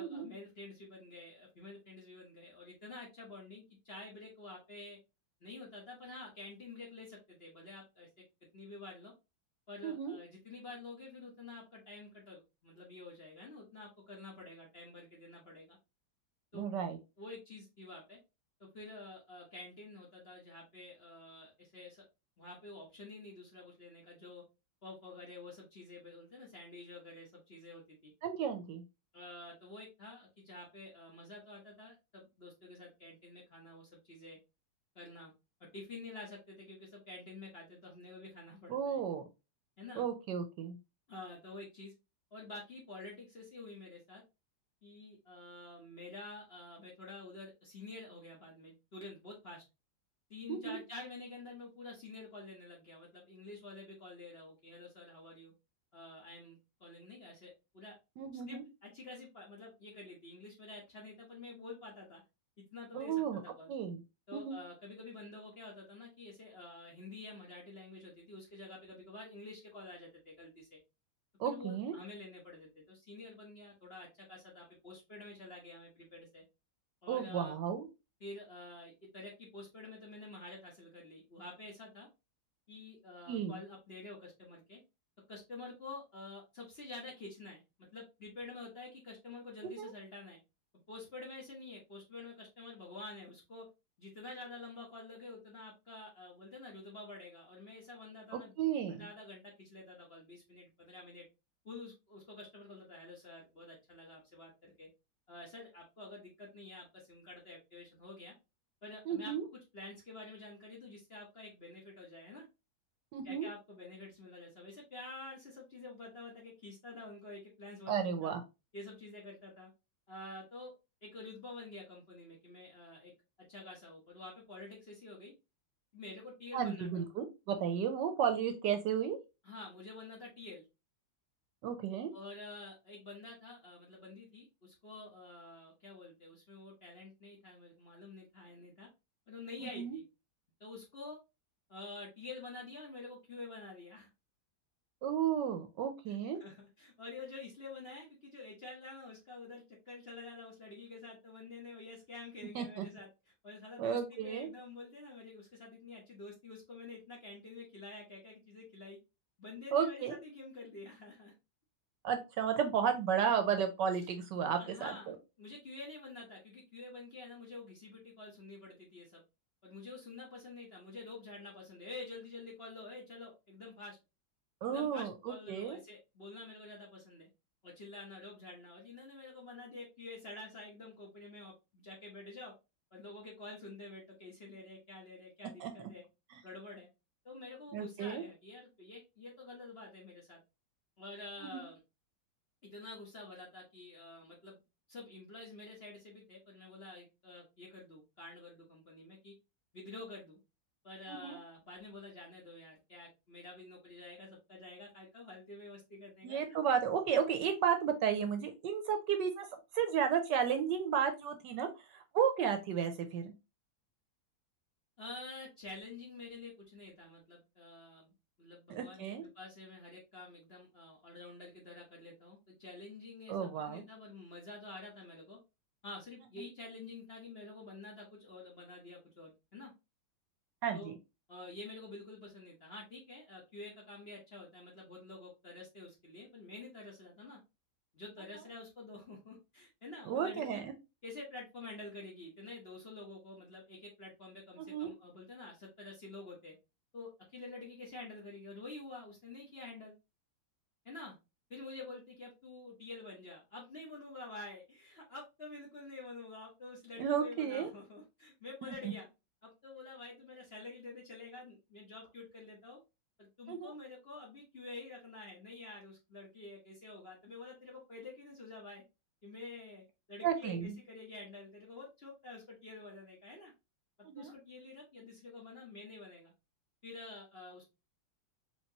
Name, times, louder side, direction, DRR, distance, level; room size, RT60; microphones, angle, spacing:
voice 1, 0.0-5.0 5.4-8.2 8.5-9.1 9.7-15.8 16.5-16.7 17.2-18.2 18.6-22.0 22.4-24.4 24.8-28.1 29.1-34.4 34.9-35.3 35.6-39.0 39.8-40.0 41.1-41.9 42.3-44.2 44.8-49.6 50.3-55.5 55.9-58.0 58.3-62.2 62.6-63.7 64.3-70.8 71.4-76.4 77.0-77.5 78.2-82.1 82.7-84.8 85.3-90.4 90.9-93.7 94.0-98.6 98.9-101.3 101.6-104.9 105.3-108.3 108.8-109.3 109.7-112.5 113.2-118.3 118.7-119.7 120.1-120.7 121.0-123.1 123.5-125.3 125.9-127.0 129.4-130.6 132.1-138.9 139.3-140.0 140.6-141.2 141.7-144.1 146.1-146.2 146.4-159.0 159.4-161.3 163.9-164.1 164.5-169.2 169.6-174.0 174.6-177.3 177.6-182.5 182.9-186.0 186.4-186.9 187.2-190.4 191.0-191.8 192.6-194.6 194.9-199.3 199.7-200.4 200.8-206.6 215.0-218.1 218.4-225.4 225.8-229.7 230.7-230.9 231.3-237.4 237.9-240.6 241.0-246.5 246.9-249.9 250.8-251.2 251.5-259.1 259.4-262.8 263.2-268.8 269.2-273.5 274.1-276.3 276.8-277.6, left 3 dB, 40° left, -3 dB, 1.0 m, -49 dB
voice 2, 9.8-10.2 16.5-17.0 28.2-28.8 38.7-39.2 40.0-40.8 50.5-50.8 58.2-58.6 62.9-63.4 63.7-64.0 64.3-64.6 71.4-71.9 77.1-77.9 83.3-83.6 89.8-89.9 98.3-99.1 109.1-109.4 113.1-113.5 117.9-118.4 126.5-129.2 131.6-132.1 139.6-140.0 145.0-146.4 152.5-152.8 153.8-154.5 159.7-160.2 162.0-165.1 174.6-175.8 185.6-185.7 187.7-188.2 191.4-191.6 201.1-201.4 206.2-209.4 209.7-213.3 218.7-219.3 223.3-223.8 226.4-226.5 230.6-230.9 240.1-240.6 244.6-244.9 257.0-257.7 258.6-258.9 263.5-263.7 270.2-270.8 274.1-274.3, right 8 dB, 70° right, 7 dB, 1.2 m, -33 dB
4.5 x 2.9 x 2.7 m, 0.26 s
omnidirectional pair, 2.1 m